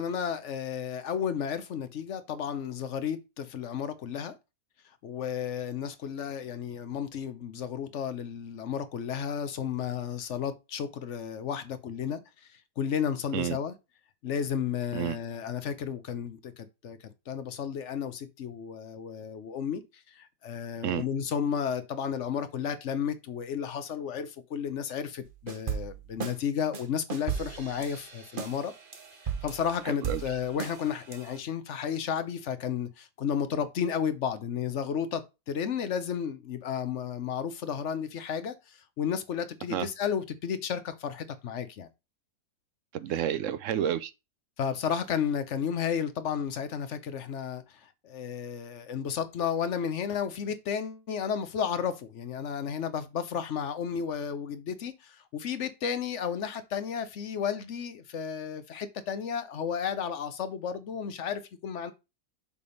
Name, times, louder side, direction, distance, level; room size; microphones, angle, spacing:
voice 1, 0.0-4.4 5.0-12.2 12.8-13.7 14.2-28.7 29.4-41.9 44.6-61.9, left 7 dB, 55° left, 0.9 m, -33 dB
sound 1, 25.3-26.4 26.7-31.4, right 7 dB, 40° right, 1.0 m, -37 dB
voice 2, 42.9-44.1, right 10 dB, 65° right, 0.8 m, -30 dB
6.8 x 3.4 x 5.3 m
omnidirectional pair, 1.7 m